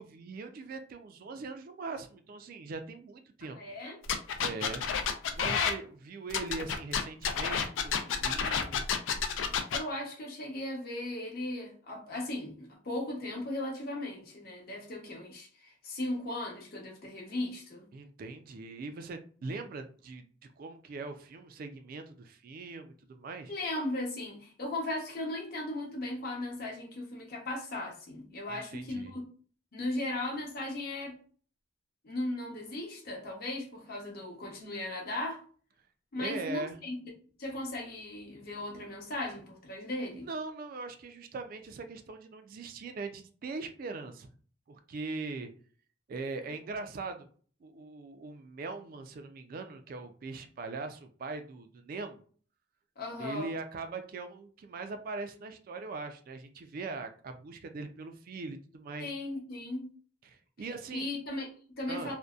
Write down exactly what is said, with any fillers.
vi, eu devia ter uns onze anos no máximo. Então, assim, já tem muito tempo. É? É. Você viu ele, assim, recentemente? Eu acho que eu cheguei a ver ele, assim, há pouco tempo relativamente, né? Deve ter o quê? Uns cinco anos que eu devo ter revisto. Entendi. E você lembra de, de como que é o filme, o segmento do filme e tudo mais? Lembro, assim. Eu confesso que eu não entendo muito bem qual a mensagem que o filme quer passar, assim. Eu acho que, Entendi. no, no geral, a mensagem é não, não desista, talvez, por causa do continue a nadar. Mas não É. sei. Você consegue ver outra mensagem por trás dele? Não, não, eu acho que é justamente essa questão de não desistir, né? De ter esperança. Porque é, é engraçado. O, o, o Melman, se eu não me engano, que é o peixe palhaço, o pai do, do Nemo, ele Aham. acaba que é o que mais aparece na história, eu acho, né? A gente vê a, a busca dele pelo filho e tudo mais. Sim, sim. E assim, E também, também ah,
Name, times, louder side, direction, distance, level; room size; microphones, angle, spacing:
voice 1, 0.0-3.6 4.4-4.9 5.4-8.8 17.9-20.3 20.6-23.5 28.5-29.1 36.2-36.8 40.2-44.3 44.7-45.5 46.1-47.3 47.6-52.2 53.2-59.1 60.3-61.1 61.9-62.1, right 3 dB, 50° right, 0.3 m, -41 dB
voice 2, 3.5-4.0 9.7-17.9 23.5-29.2 29.7-31.2 32.0-35.4 36.1-37.0 37.4-40.3 53.0-53.5 59.0-59.9 60.9-62.2, left 1 dB, 55° left, 0.8 m, -37 dB
sound 1, 4.0-5.7 6.3-9.8, left 6 dB, 90° left, 0.4 m, -30 dB
2.6 x 2.1 x 2.3 m
head